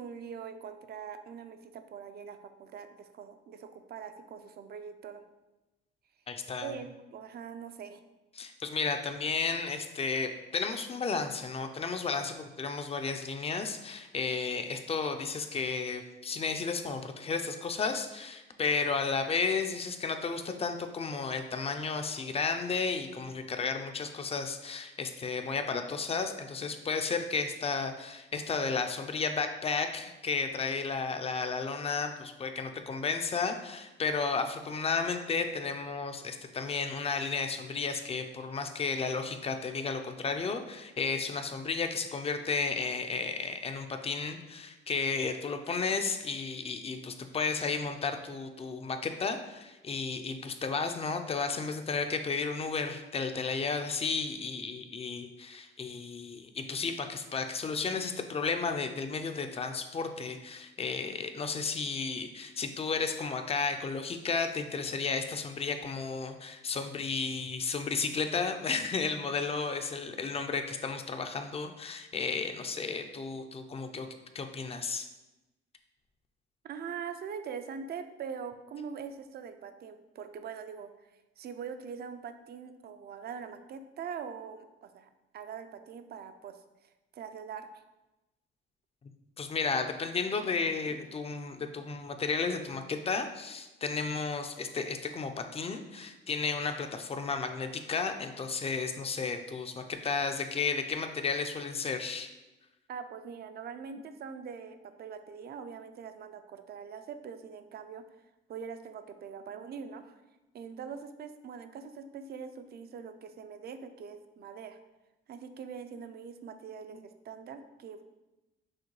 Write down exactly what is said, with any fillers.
Un lío encontrar una mesita por allá en la facultad desco- desocupada, así con su sombrero y todo. Ahí está. Eh, ajá, no sé. Pues mira, también este, tenemos un balance, ¿no? Tenemos balance porque tenemos varias líneas. Eh, esto dices que sí necesitas como proteger estas cosas, pero a la vez dices que no te gusta tanto como el tamaño así grande y como que cargar muchas cosas este, muy aparatosas. Entonces puede ser que esta, esta de la sombrilla backpack que trae la, la, la lona, pues puede que no te convenza. Pero afortunadamente tenemos este, también una línea de sombrillas que por más que la lógica te diga lo contrario, es una sombrilla que se convierte eh, eh, en un patín que tú lo pones y, y- y, pues te puedes ahí montar tu, tu maqueta y, y, pues te vas, ¿no? Te vas en vez de tener que pedir un Uber, te, te la llevas así y, y, y, y, pues sí, para que, para que soluciones este problema de- del medio de transporte. Eh, no sé si, si tú eres como acá ecológica, te interesaría esta sombrilla como sombri, sombricicleta. El modelo es el, el nombre que estamos trabajando. Eh, no sé, tú, tú como qué, qué opinas. Ajá, suena interesante, pero ¿cómo es esto del patín? Porque bueno, digo, si voy a utilizar un patín o agarro la maqueta o, o sea, agarro el patín para pues trasladarme. Pues mira, dependiendo de, de tu, de tus materiales, de tu maqueta, tenemos este, este como patín, tiene una plataforma magnética, entonces, no sé, tus maquetas, ¿de qué, de qué materiales suelen ser? Ah, pues mira, normalmente son de papel batería, obviamente las mando a cortar al láser, pero sin en cambio, pues yo las tengo que pegar para unir, ¿no? En dados espe- bueno, en casos especiales utilizo lo que es M D F, que es madera, así que vienen siendo mis materiales estándar que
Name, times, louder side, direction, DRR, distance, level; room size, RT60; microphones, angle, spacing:
voice 1, 0.0-5.2 6.6-8.0 76.6-80.9 81.4-86.6 87.1-87.8 90.9-91.0 102.9-108.0 108.5-110.2 110.5-114.8 115.3-118.0, right 6 dB, 55° right, 9 dB, 0.4 m, -43 dB
voice 2, 6.3-6.7 8.4-74.1 74.3-75.1 89.4-102.3, left 4 dB, 30° left, 7 dB, 0.4 m, -33 dB
6.3 x 2.2 x 3.0 m, 1.0 s
cardioid pair, 90°, 20 cm